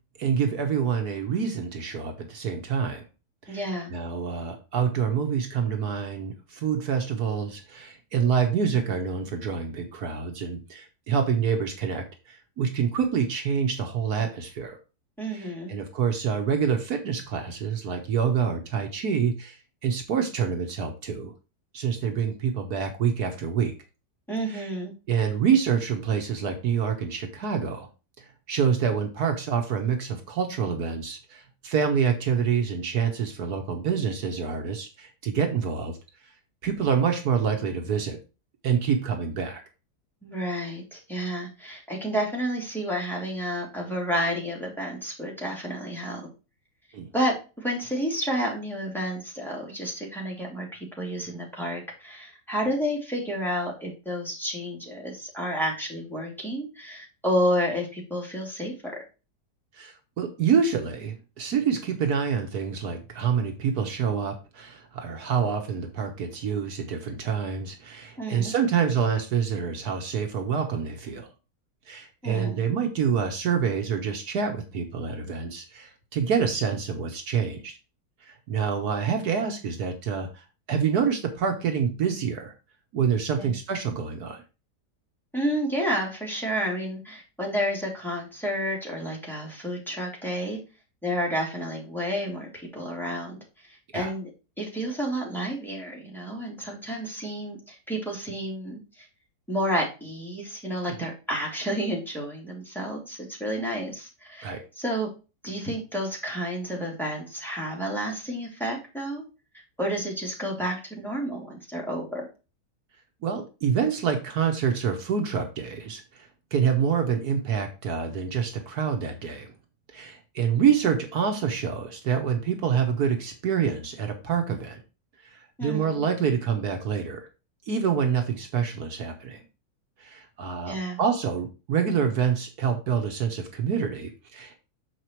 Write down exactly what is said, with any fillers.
and give everyone a reason to show up at the same time. Yeah. Now, uh, outdoor movies come to mind, food festivals, and live music are known for drawing big crowds and helping neighbors connect, which can quickly change the whole atmosphere. Hmm. And of course, uh, regular fitness classes like yoga or Tai Chi and sports tournaments help too, since they bring people back week after week. Hmm. And research from places like New York and Chicago shows that when parks offer a mix of cultural events, family activities, and chances for local businesses or artists to get involved, people are much more likely to visit and keep coming back. Right. Yeah. I can definitely see why having a, a variety of events would definitely help. Mm. But when cities try out new events, though, just to kind of get more people using the park, how do they figure out if those changes are actually working or if people feel safer? Well, usually, cities keep an eye on things like how many people show up or how often the park gets used at different times. And Mm, sometimes they'll ask visitors how safe or welcome they feel. And mm, they might do uh, surveys or just chat with people at events to get a sense of what's changed. Now, I have to ask is that uh, have you noticed the park getting busier when there's something mm. special going on? Mm, yeah, for sure. I mean, when there's a concert or like a food truck day, there are definitely way more people around. Yeah. And it feels a lot livelier, you know, and sometimes seem people seem more at ease, you know, like Mhm. they're actually enjoying themselves. It's really nice. Right. So, do you think those kinds of events have a lasting effect though? Or does it just go back to normal once they're over? Well, events like concerts or food truck days can have more of an impact uh, than just the crowd that day. And research also shows that when people have a good experience at a park event, they're more Mm, likely to come back later, even when nothing special is happening. Uh, yeah. Also, regular events help build a sense of community,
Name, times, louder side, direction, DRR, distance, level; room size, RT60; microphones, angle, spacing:
voice 1, 0.2-3.0 3.5-3.6 3.9-14.8 15.3-19.6 19.8-21.3 21.7-23.7 24.5-24.7 25.1-27.9 28.2-36.0 36.6-38.2 38.6-39.6 46.9-47.1 59.8-71.3 71.9-77.8 78.2-82.5 82.9-84.4 93.9-94.1 104.4-104.6 113.2-119.5 119.9-124.8 125.3-127.3 127.7-129.4 130.0-134.6, right 7 dB, 70° right, 4 dB, 1.6 m, -27 dB
voice 2, 3.5-3.9 15.2-15.7 24.3-24.9 40.2-46.2 47.1-59.0 68.2-68.5 72.2-72.7 83.4-83.5 85.3-90.6 91.0-93.4 93.6-94.3 94.6-99.1 99.5-105.1 105.4-109.2 109.8-112.2 125.6-126.0 130.7-131.0, equal, ahead, -3 dB, 2.8 m, -30 dB
6.7 x 4.9 x 4.5 m, 0.30 s
omnidirectional pair, 1.7 m